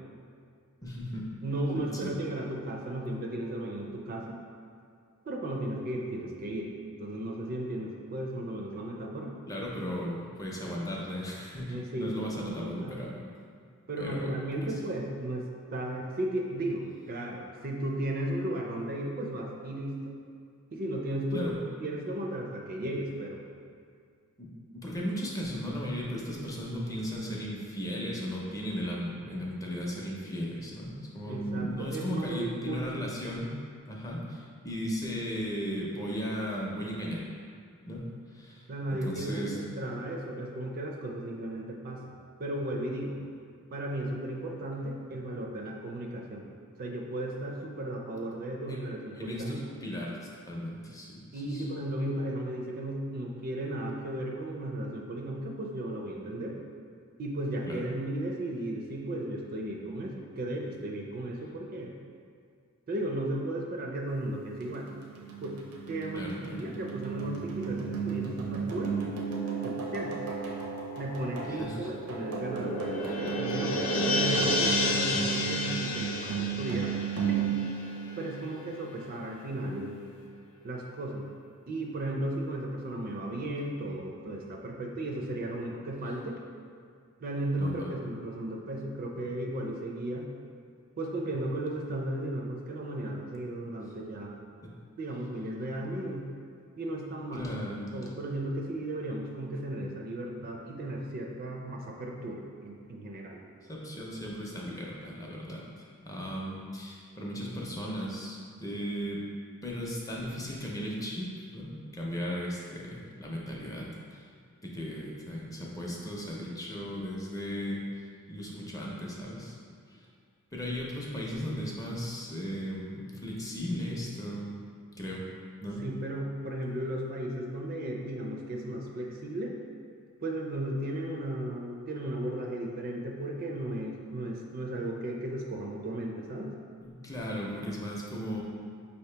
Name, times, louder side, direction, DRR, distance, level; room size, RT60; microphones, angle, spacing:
voice 1, 0.8-1.3 1.7-2.1 9.5-13.2 14.0-14.3 14.6-14.9 21.3-21.6 24.4-33.5 33.9-37.2 37.9-38.6 38.9-39.6 48.7-48.9 49.1-50.2 50.5-51.6 57.7-57.8 66.1-66.6 71.4-71.9 87.6-87.9 94.6-94.7 97.3-97.9 103.7-109.2 109.6-114.3 114.6-117.8 118.3-119.6 119.9-120.0 120.5-124.5 125.0-125.2 125.6-125.8 136.8-138.4, equal, 15° left, -3 dB, 0.6 m, -36 dB
voice 2, 1.4-4.4 5.2-6.7 7.0-9.4 11.7-13.0 13.9-20.2 20.7-21.4 21.8-23.4 31.3-33.0 38.7-42.1 42.4-43.2 43.7-46.5 46.8-49.6 51.3-56.6 57.2-61.9 62.9-64.9 65.4-65.6 65.9-68.9 69.6-70.2 71.0-73.8 74.1-77.0 77.3-77.5 78.2-80.1 80.6-81.3 81.7-86.4 87.2-90.3 91.0-94.3 95.0-96.3 96.8-97.6 97.9-103.4 125.8-129.6 130.2-136.6, right 1 dB, 40° right, 0 dB, 0.4 m, -35 dB
sound 1, 64.6-78.8, right 7 dB, 90° right, 0.7 m, -34 dB
sound 2, 71.5-78.5 78.8-78.9, left 2 dB, 80° left, 0.7 m, -31 dB
5.1 x 2.8 x 3.3 m, 2.2 s
head